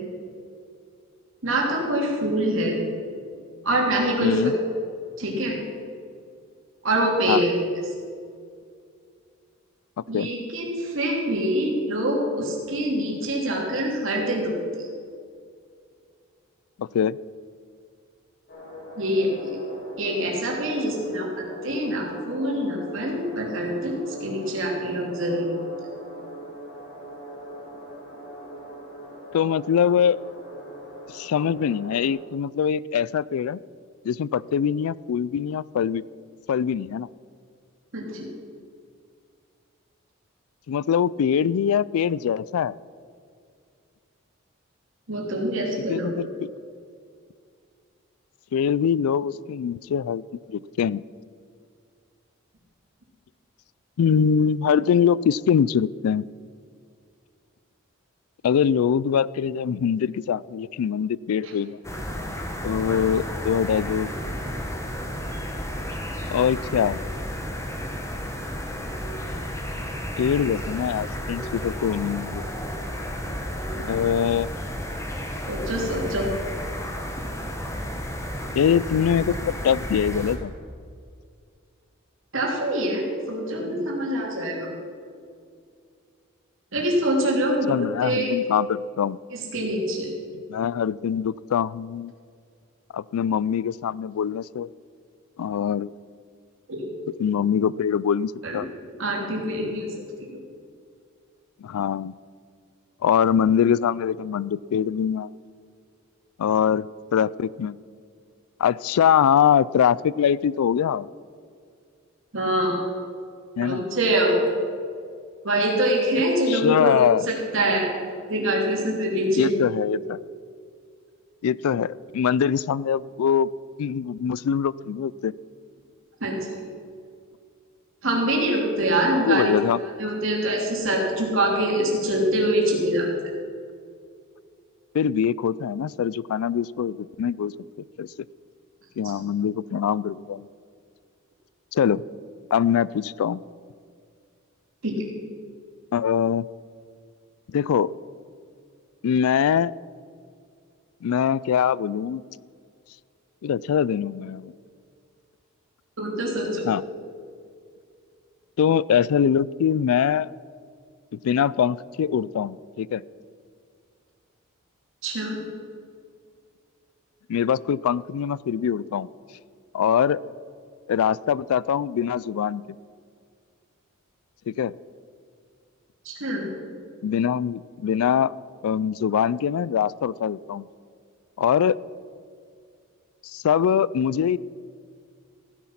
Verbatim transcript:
ना तो कोई फूल है और ना ही कोई फल, हम्म। ठीक है। और वो पेड़ हाँ। है बस। ओके। लेकिन फिर भी लोग उसके नीचे जाकर हर दिन ढूंढते हैं। ओके। ये ये ये एक ऐसा पेड़ जिसमें ना पत्ते ना फूल ना फल, पर हर दिन उसके नीचे आके लोग जरूर ढूंढते हैं। तो मतलब समझ में नहीं आया, एक मतलब एक ऐसा पेड़ है जिसमें पत्ते भी नहीं है, फूल भी नहीं है, और फल भी फल भी नहीं है ना। हाँ जी। तो मतलब वो पेड़ ही है, पेड़ जैसा है। वो तुम गैस तो फिर करो। मतलब फि- फिर भी लोग उसके नीचे हर दिन रुकते हैं। हम्म, हर दिन लोग किसके नीचे रुकते हैं? अगर लोगों की बात करें जाए मंदिर के सामने, लेकिन मंदिर पेड़ थोड़ी ना। तो ये बता दो, और क्या है? पेड़ जैसा ना, एस्पेरेंट्स भी तो कोई नहीं है। अ, सोचो सोचो। ये तुमने मेरे को थोड़ा टफ दिया है, गलत है। टफ नहीं है, सोचोगे समझ आ जाएगा। लेकिन सोचो लोग अच्छा, मैं ढूंढते हर दिन कहाँ पे रुकता हूँ? किसके नीचे। मैं हर दिन रुकता हूँ अपने मम्मी के सामने बोलने से, और अपनी मम्मी को पेड़ बोल नहीं सकता। आंटी पेड़ नहीं हो सकती हो। हाँ। और मंदिर के सामने, लेकिन मंदिर पेड़ नहीं है। और ट्रैफिक में, अच्छा हाँ, ट्रैफिक लाइट ही तो हो गया, हाँ, है ना। समझे हो। वही तो एक है जो लोगों अच्छा, को रोक सकता है बिना किसी से नीचे। ये तो है, ये तो है, ये तो है। मंदिर के सामने अब वो मुस्लिम लोग नहीं होते। हाँ जी। हम भी नहीं रुकते यार, हम ये गाड़ी बढ़िया था। चलाने होते हैं तो ऐसे सर झुका के ऐसे चलते हुए ही चले जाते हैं। फिर भी एक होता है ना, सर झुकाना भी उसको रुकना ही बोल सकते हैं फिर से, कि हाँ मंदिर को प्रणाम करूंगा। चलो, अब मैं पूछता हूँ। ठीक है। अ, देखो, मैं मैं क्या बोलूँ, कुछ अच्छा सा दिन होगा यार। सोचो सोचो। हाँ, तो ऐसा ले लो कि मैं बिना पंख के उड़ता हूँ, ठीक है। अच्छा। मेरे पास कोई पंख नहीं है, मैं फिर भी उड़ता हूँ। और रास्ता बताता हूँ बिना जुबान के, ठीक है। अच्छा। बिना बिना अम, जुबान के मैं रास्ता बता देता हूँ। और सब मुझे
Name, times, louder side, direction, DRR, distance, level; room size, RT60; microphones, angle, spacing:
voice 1, 1.4-2.8 3.6-4.4 5.2-5.6 6.8-7.6 10.1-14.5 19.0-19.5 20.0-25.4 37.9-38.3 45.1-46.1 61.4-61.5 75.5-76.3 82.3-84.7 86.7-88.3 89.3-90.1 96.7-96.8 98.4-98.6 99.0-99.9 112.3-112.8 113.6-114.3 115.4-117.9 118.3-119.5 126.2-126.5 128.0-129.5 130.0-133.1 139.0-139.1 144.8-145.0 156.0-156.6 165.0-165.4 176.0-176.5, right 1 dB, 65° right, -1 dB, 3.2 m, -25 dB
voice 2, 4.2-4.5 7.3-7.4 10.1-10.3 16.8-17.2 29.3-30.2 31.1-33.6 34.0-36.0 36.5-37.1 40.7-42.7 45.9-46.5 48.5-50.2 50.5-51.0 54.0-56.3 58.4-61.8 62.6-64.1 66.3-67.0 70.2-72.4 73.8-74.5 78.6-80.5 87.7-89.2 90.5-92.1 92.9-94.7 95.4-95.9 97.2-98.7 101.6-102.1 103.0-105.3 106.4-106.9 107.1-107.8 108.6-111.1 113.6-113.9 116.5-117.3 119.4-120.2 121.4-123.5 123.8-125.3 129.3-129.8 134.9-137.5 138.0-138.1 139.0-140.5 141.7-142.0 142.5-143.4 145.9-146.5 147.5-147.9 149.0-149.7 151.0-152.2 153.4-154.5 156.7-156.8 158.6-160.3 161.1-163.0 167.3-169.1 169.7-170.2 170.9-172.8 174.5-174.7 177.0-178.3 178.6-180.7 181.4-181.8 183.3-184.4, left 8 dB, 90° left, 22 dB, 0.3 m, -23 dB
sound 1, 18.5-32.1, equal, 50° left, 4.1 m, -41 dB
sound 2, 61.8-80.4, equal, 15° left, 1.3 m, -32 dB
15.5 x 10.5 x 5.8 m, 2.2 s
head